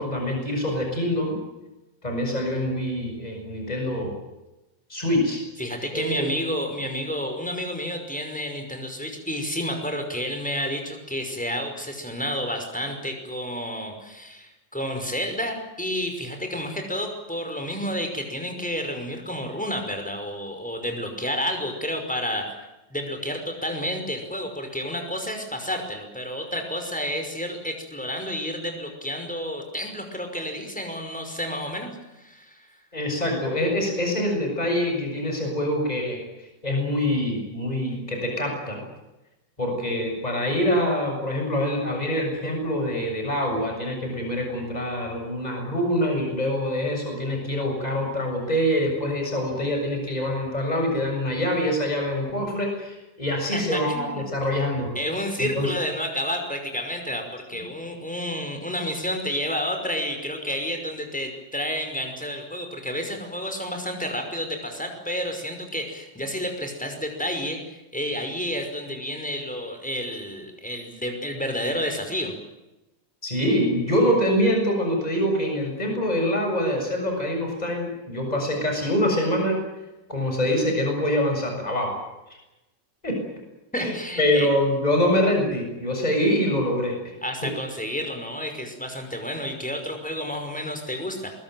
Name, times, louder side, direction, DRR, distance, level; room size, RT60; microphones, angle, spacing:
voice 1, 0.0-1.4 2.0-4.1 4.9-5.4 5.9-6.2 32.9-36.2 36.6-38.8 39.6-54.9 55.4-55.7 57.5-57.6 73.2-79.6 80.1-82.0 83.0-83.2 83.7-87.0, left 1 dB, 20° left, 2 dB, 7.3 m, -25 dB
voice 2, 5.6-22.6 22.9-32.7 53.5-54.2 55.0-67.6 67.9-72.3 83.7-84.5 87.2-91.3, equal, 5° left, 4 dB, 5.6 m, -30 dB
23.5 x 21.5 x 9.3 m, 0.99 s
omnidirectional pair, 2.0 m